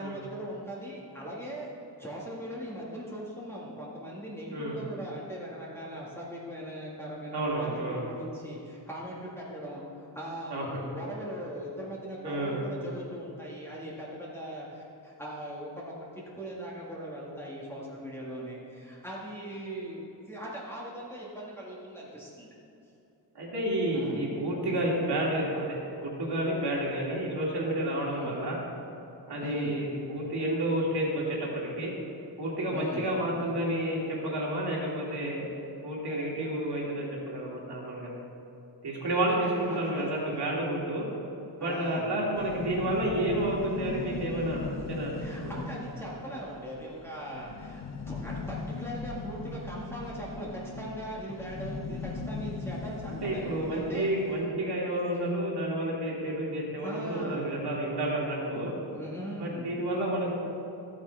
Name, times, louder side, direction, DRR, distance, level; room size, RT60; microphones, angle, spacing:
voice 1, 0.0-1.7 2.0-15.9 16.3-22.5 23.9-24.3 28.1-28.4 29.4-29.8 32.7-33.1 39.4-40.1 41.6-42.2 45.1-54.1 55.0-55.2 56.8-57.5 58.3-59.7, equal, 5° left, -6 dB, 1.7 m, -40 dB
voice 2, 7.3-8.1 10.5-10.8 12.2-12.6 23.3-28.6 29.3-31.9 32.4-35.4 35.8-38.1 38.8-41.1 41.6-45.1 45.4-45.5 53.1-58.7 59.4-60.3, right 1 dB, 65° right, -4 dB, 2.4 m, -30 dB
sound 1, 42.4-54.3, left 4 dB, 40° left, 0.6 m, -39 dB
14.0 x 8.5 x 3.3 m, 2.9 s
wide cardioid pair, 155°, 43 cm